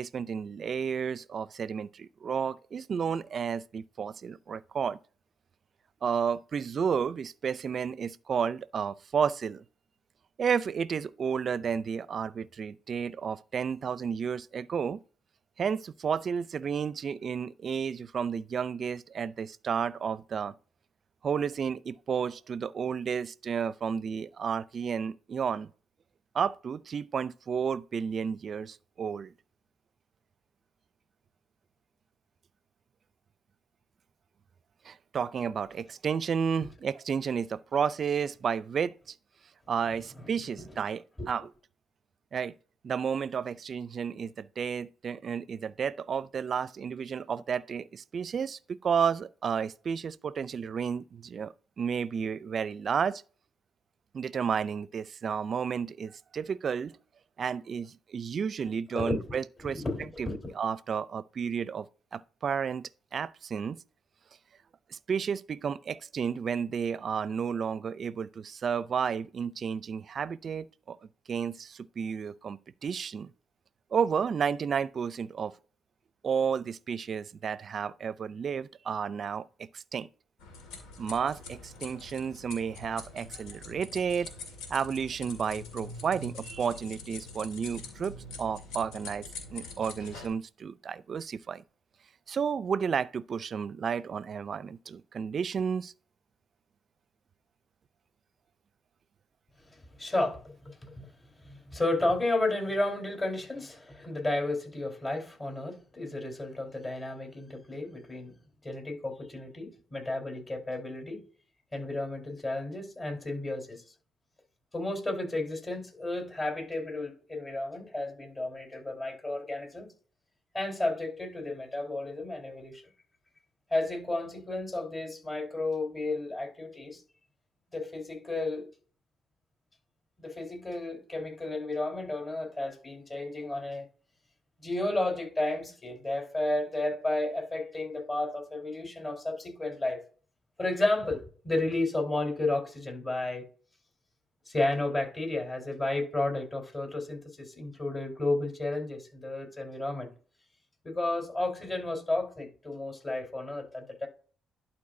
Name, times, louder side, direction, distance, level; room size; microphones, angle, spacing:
voice 1, 0.0-5.0 6.0-9.6 10.4-15.0 15.6-20.5 21.2-25.7 26.3-29.3 34.8-39.1 39.7-41.5 42.3-42.5 42.8-53.2 54.1-57.0 57.4-59.8 60.2-60.3 60.6-61.9 62.1-63.8 64.9-71.0 71.3-73.3 73.9-75.5 76.2-79.5 79.7-80.1 81.0-84.3 84.7-89.2 89.5-91.6 92.3-95.9, right 6 dB, 55° right, 0.4 m, -32 dB
voice 2, 58.9-59.4 59.6-60.4 99.7-101.1 101.4-108.3 108.6-111.2 111.7-113.9 114.7-119.9 120.5-122.8 123.7-127.0 127.7-128.7 130.2-133.9 134.6-140.0 140.6-143.4 144.5-150.1 150.8-154.1, left 2 dB, 30° left, 3.9 m, -32 dB
sound 1, 80.4-90.3, left 3 dB, 85° left, 2.0 m, -44 dB
11.5 x 4.4 x 2.7 m
supercardioid pair, 65°, 0 cm